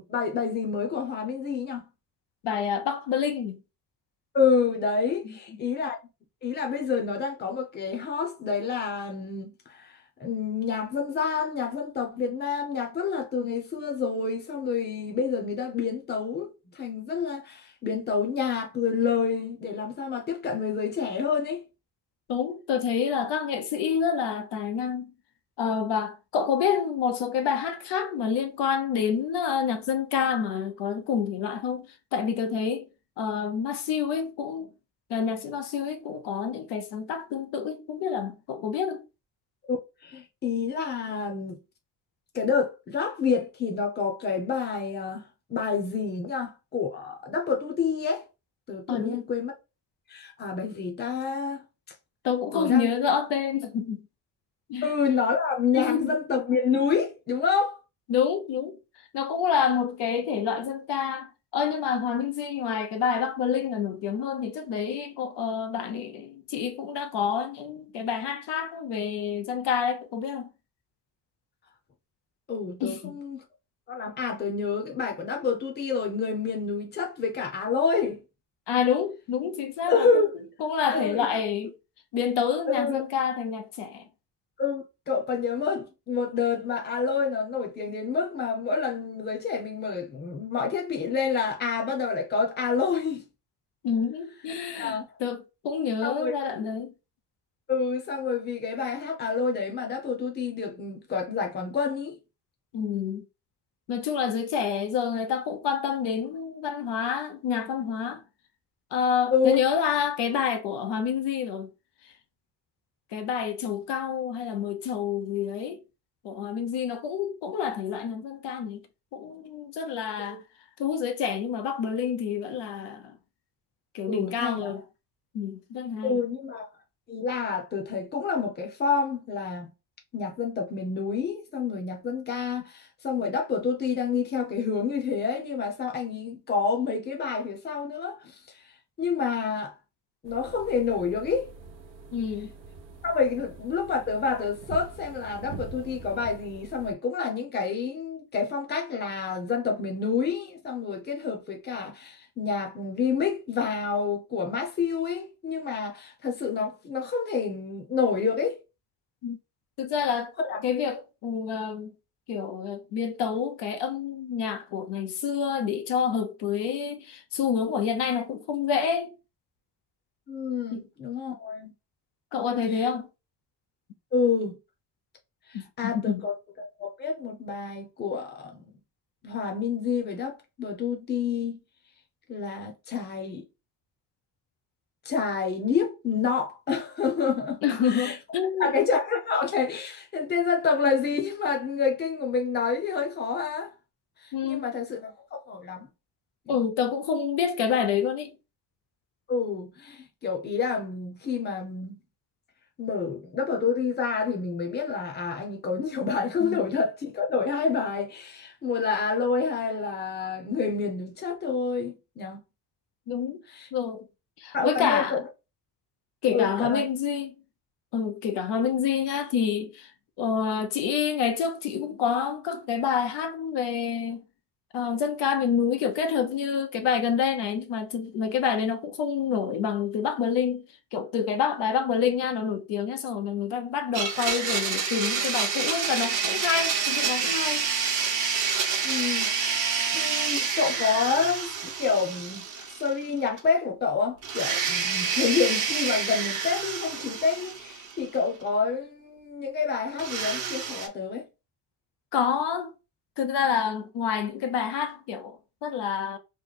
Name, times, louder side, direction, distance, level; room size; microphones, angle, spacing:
voice 1, 0.0-1.8 4.3-6.0 6.4-16.5 16.7-21.6 39.7-41.6 42.3-48.2 48.7-49.5 50.1-51.6 52.5-52.9 54.8-57.8 72.5-73.4 73.9-78.2 79.9-80.4 80.9-81.3 82.7-83.0 84.6-93.2 94.8-95.1 96.0-96.5 97.7-102.2 109.3-109.6 120.2-120.4 124.1-124.7 126.0-126.7 127.1-129.7 130.1-138.6 139.0-139.7 140.2-141.5 143.0-158.6 160.5-160.6 170.3-171.7 172.7-172.9 174.1-174.6 175.5-178.6 179.2-181.6 182.3-183.4 185.0-188.2 188.6-193.7 194.2-195.9 196.5-196.6 199.3-202.0 202.8-212.4 213.5-213.7 214.5-215.2 216.3-216.8 238.8-239.3 239.6-251.2, left 5 dB, 25° left, 0.7 m, -28 dB
voice 2, 2.4-3.6 22.3-25.1 25.6-32.9 33.2-34.7 35.1-39.0 48.9-49.2 52.2-54.1 54.7-54.9 55.7-56.1 58.1-58.8 59.1-70.5 72.8-73.1 78.7-80.2 80.6-81.7 82.1-84.1 93.8-96.9 102.7-103.2 103.9-108.2 108.9-111.7 113.1-115.8 116.2-118.8 119.1-120.4 120.8-123.2 123.9-124.8 125.3-126.2 142.1-142.5 159.2-159.4 159.8-160.3 160.6-161.9 162.3-169.1 170.7-170.8 172.3-173.1 175.5-176.3 187.6-188.7 194.3-194.7 196.5-198.3 206.4-206.6 213.1-213.4 213.7-214.1 214.4-215.2 216.2-217.3 217.9-219.9 220.2-224.2 224.7-230.7 230.9-237.7 239.7-239.8 252.1-252.7 253.2-256.2, left 7 dB, 85° left, 0.9 m, -28 dB
sound 1, 140.2-146.9, right 3 dB, 80° right, 0.9 m, -44 dB
Domestic sounds home sounds, 233.9-243.1 243.4-243.5 244.2-248.2 250.0-250.9, right 6 dB, 50° right, 0.9 m, -28 dB
3.2 x 2.1 x 3.9 m
cardioid pair, 170°, 40 cm